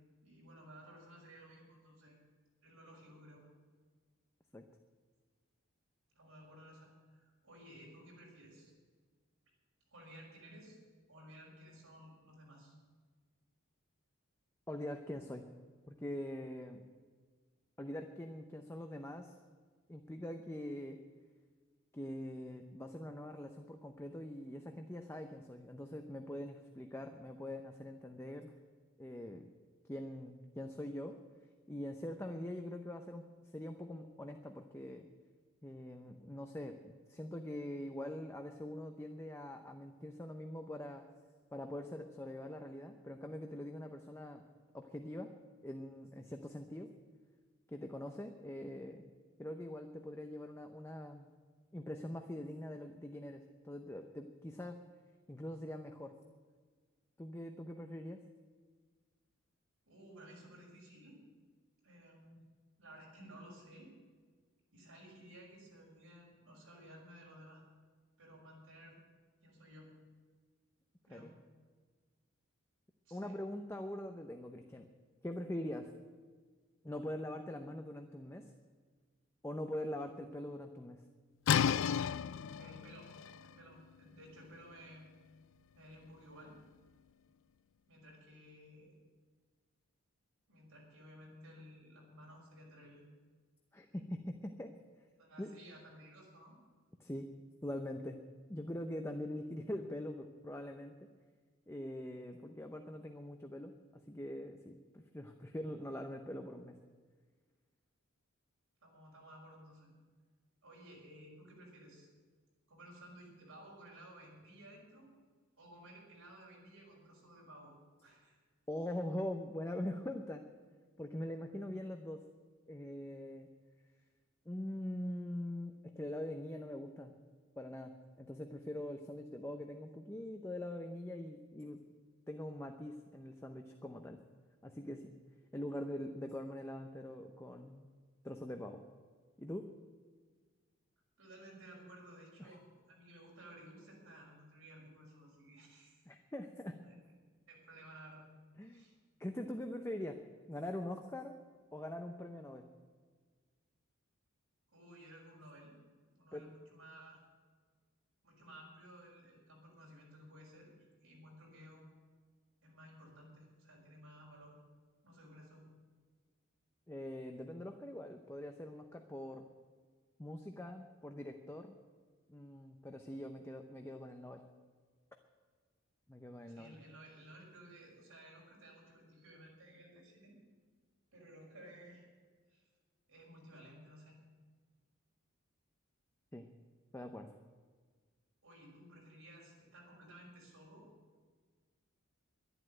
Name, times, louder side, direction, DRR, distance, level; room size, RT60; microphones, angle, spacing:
voice 1, 0.2-2.2 2.6-3.4 6.1-8.7 9.9-10.8 11.1-12.7 59.9-61.2 61.8-62.4 62.8-63.9 64.7-67.6 68.2-69.0 69.4-69.9 71.0-71.3 73.0-73.4 82.6-83.1 83.4-85.1 85.7-86.6 87.9-89.0 90.5-93.0 95.2-96.6 108.8-109.9 110.6-112.1 112.7-115.1 115.6-117.7 118.0-118.4 141.2-146.0 146.8-146.9 147.5-148.2 148.7-148.9 154.7-155.8 156.1-157.3 158.2-160.8 161.0-161.9 162.6-164.5 165.0-165.6 176.5-180.4 181.1-182.0 182.5-182.6 183.1-184.2 188.4-190.8, right 1 dB, 80° right, -2 dB, 5.8 m, -56 dB
voice 2, 14.7-15.4 15.9-16.8 17.8-19.3 19.9-21.0 21.9-28.5 29.0-29.5 29.9-31.2 31.7-33.2 33.5-35.0 35.6-41.1 41.5-44.4 44.7-45.3 45.6-46.9 47.7-49.1 49.4-51.3 51.7-54.8 55.3-56.1 57.2-58.2 71.1-71.3 73.1-74.9 75.2-75.9 76.8-78.4 79.4-81.0 93.7-94.7 95.4-95.5 97.0-97.3 97.6-98.2 98.5-100.9 101.7-106.7 118.7-120.4 121.0-122.2 122.7-123.5 124.5-127.1 127.6-131.8 132.3-134.2 134.6-135.1 135.5-137.9 138.2-138.8 139.4-139.7 142.4-142.6 146.1-146.8 148.6-148.9 149.2-150.2 150.5-151.4 151.7-152.7 156.3-156.4 166.9-169.5 170.2-171.7 172.3-174.4 176.1-176.8 186.3-186.5 186.9-187.3, left 1 dB, 10° left, 5 dB, 0.7 m, -43 dB
sound 1, 81.5-87.1, left 8 dB, 60° left, 0.4 m, -36 dB
11.5 x 11.0 x 8.9 m, 1.5 s
head